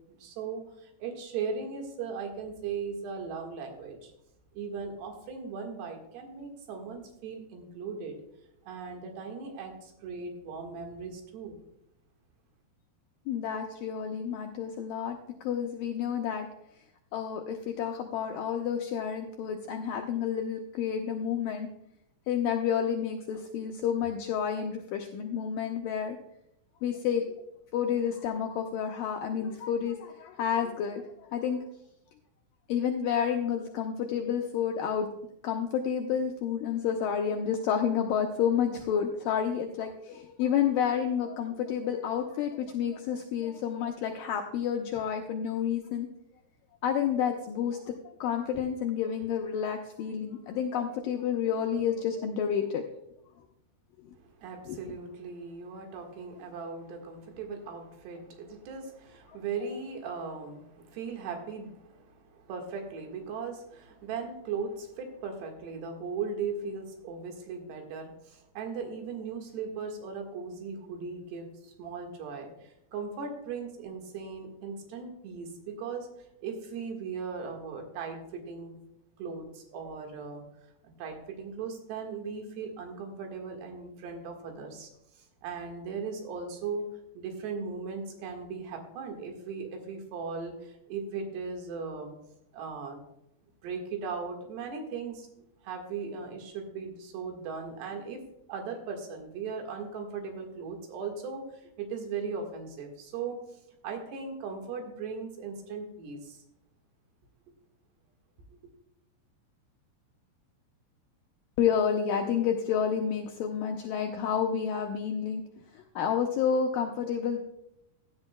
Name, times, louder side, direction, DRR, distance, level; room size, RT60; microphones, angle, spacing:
voice 1, 0.1-4.1 4.5-8.2 8.7-11.6 54.2-78.7 79.2-80.4 81.0-86.9 87.1-92.1 92.5-93.0 93.6-98.2 98.5-106.4, right 5 dB, 80° right, 3 dB, 3.8 m, -38 dB
voice 2, 13.3-16.5 17.1-21.7 22.3-26.2 26.8-27.4 27.7-31.6 32.7-35.1 35.4-46.1 46.8-52.8 54.7-55.0 111.6-115.4 115.7-117.4, left 8 dB, 85° left, 3 dB, 2.0 m, -30 dB
16.0 x 10.5 x 2.2 m, 0.82 s
omnidirectional pair, 4.7 m